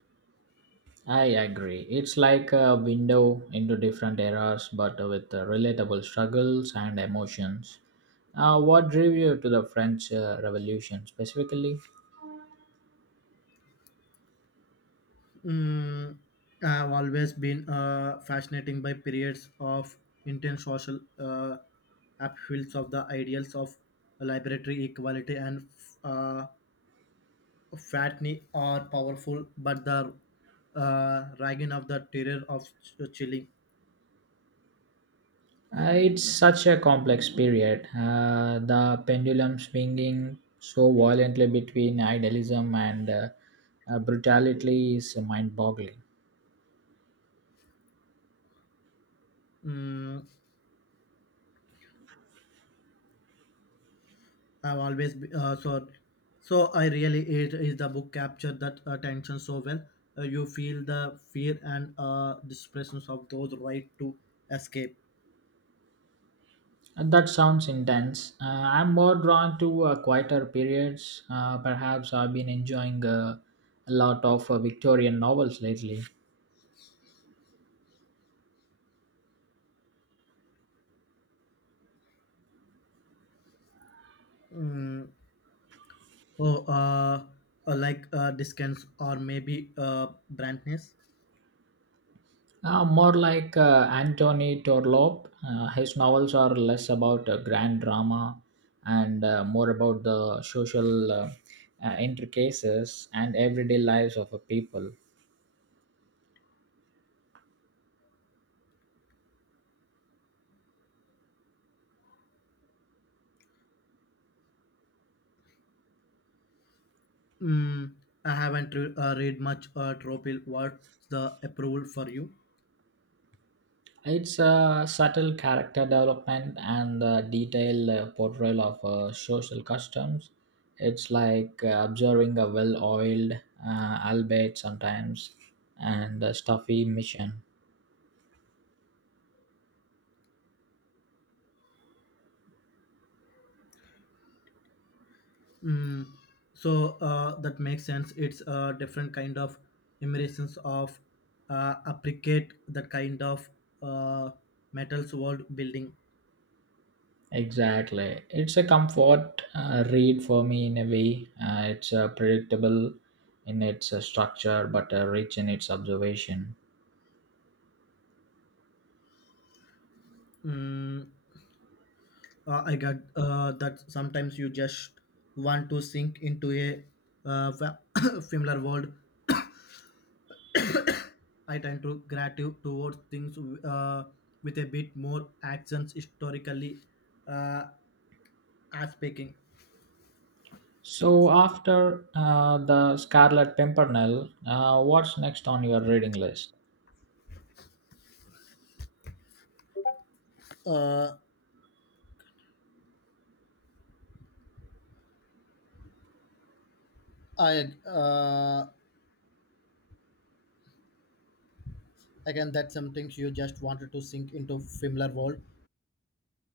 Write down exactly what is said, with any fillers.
I agree. It's like a window into different eras, but with uh, relatable struggles and emotions. Uh, what drew you to the French uh, Revolution specifically? Mm, I have always been uh, fascinated by periods of intense social uh, upheavals of the ideals of liberty, equality, and uh, fatney are powerful, but the uh, ragging of the terror of ch- chilling. Uh, it's such a complex period. Uh, the pendulum swinging so violently between idealism and uh, uh, brutality is mind boggling. Mm, I've always be, uh, so so I really it is the book captured that attention so well. Uh, you feel the fear and uh, desperation of those right to escape. And that sounds intense. Uh, I'm more drawn to uh, quieter periods. Uh, perhaps I've been enjoying uh, a lot of uh, Victorian novels lately. Mm, oh, uh, uh, like uh, Dickens or maybe uh, Brandness. Uh, more like uh, Anthony Torlop. Uh, his novels are less about uh, grand drama and uh, more about the social uh, uh, intricacies and everyday lives of a people. Mm, I haven't re- uh, read much uh, Tropil. What's the approval for you? It's a subtle character development and the detailed uh, portrayal of uh, social customs. It's like uh, observing a well oiled, uh, albeit sometimes, and uh, stuffy mission. Mm, so uh, that makes sense. It's a different kind of immersions of uh, applicate that kind of uh, metals world building. Exactly. It's a comfort uh, read for me in a way. Uh, it's uh, predictable in its uh, structure but uh, rich in its observation. Mm, uh, I got uh, that sometimes you just want to sink into a uh, fa- familiar world. I tend to gravitate towards things uh, with a bit more accents historically uh, as speaking. So, after uh, the Scarlet Pimpernel, uh, what's next on your reading list? Uh, I uh, again that's something you just wanted to sink into familiar world.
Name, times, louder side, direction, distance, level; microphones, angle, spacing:
voice 1, 1.1-7.8 8.3-11.8 12.2-12.5 35.7-40.4 40.6-43.3 43.9-45.9 67.0-73.4 73.9-76.1 92.6-98.4 98.8-101.3 101.8-104.9 124.0-130.2 130.8-135.3 135.8-137.4 157.3-163.0 163.5-166.5 190.8-196.5, right 4 dB, 60° right, 0.7 m, -24 dB
voice 2, 15.4-16.2 16.6-19.9 20.2-21.7 22.2-23.7 24.2-25.7 26.0-26.5 27.7-30.2 30.7-33.5 49.6-50.3 54.6-55.9 56.4-59.9 60.2-64.2 64.5-64.9 76.8-76.9 84.5-85.1 86.4-87.3 87.7-90.9 117.4-117.9 118.2-120.8 121.1-122.3 145.6-146.2 146.6-149.6 150.0-151.0 151.5-153.5 153.8-154.4 154.7-155.9 170.4-171.1 172.5-174.9 175.4-176.9 177.2-179.0 179.3-179.9 180.5-181.1 181.5-184.1 184.4-186.8 187.3-187.8 188.7-189.3 197.3-197.7 198.3-198.5 199.7-200.0 200.4-201.2 207.4-208.7 212.3-215.4, left 2 dB, 55° left, 1.6 m, -31 dB
head